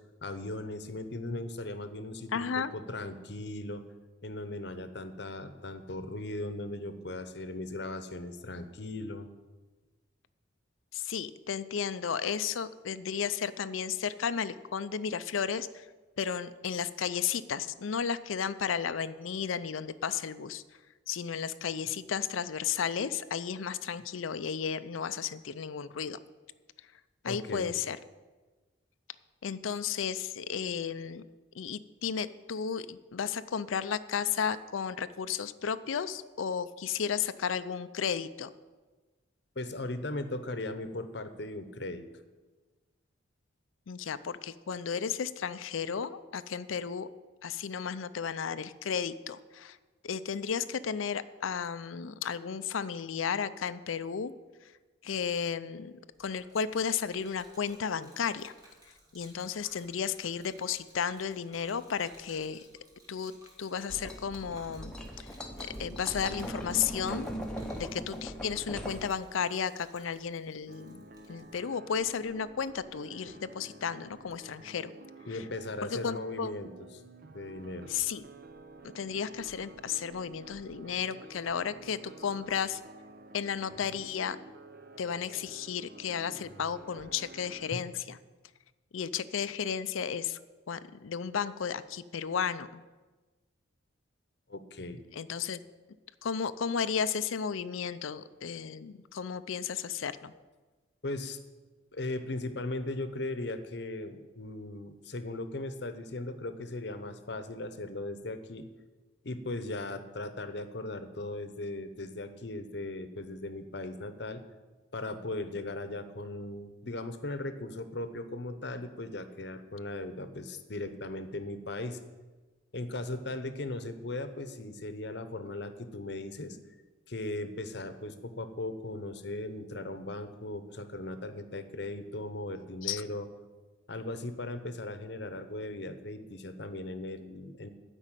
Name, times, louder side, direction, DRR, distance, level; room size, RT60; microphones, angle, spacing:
voice 1, 0.2-3.8 4.2-9.3 27.2-27.7 39.6-42.1 75.3-76.7 77.3-77.9 87.7-87.8 94.5-95.0 101.0-101.4 101.9-108.7 109.2-114.4 114.9-122.0 122.7-126.6 127.1-133.3 133.9-137.7, left 2 dB, 60° left, 10 dB, 0.9 m, -38 dB
voice 2, 2.3-2.8 10.9-15.9 16.2-20.6 21.1-26.2 27.2-28.0 29.4-31.2 31.5-38.5 43.9-47.1 47.4-49.8 50.0-54.3 55.0-55.9 56.2-58.5 59.1-62.7 63.1-63.3 63.6-64.9 65.2-67.3 67.8-74.9 75.3-75.4 75.8-76.5 77.9-78.2 78.9-82.8 83.3-84.4 85.0-88.2 88.9-90.4 90.7-92.8 95.1-95.6 96.2-100.3 132.8-133.0, left 7 dB, 90° left, 13 dB, 0.5 m, -33 dB
Gurgling / Liquid, 56.1-71.6, right 1 dB, 20° right, 2.7 m, -60 dB
sound 1, 63.9-69.1, equal, 5° left, 0.9 m, -39 dB
sound 2, 70.7-87.8, right 2 dB, 50° right, 0.7 m, -51 dB
12.5 x 5.4 x 9.0 m, 1.3 s
head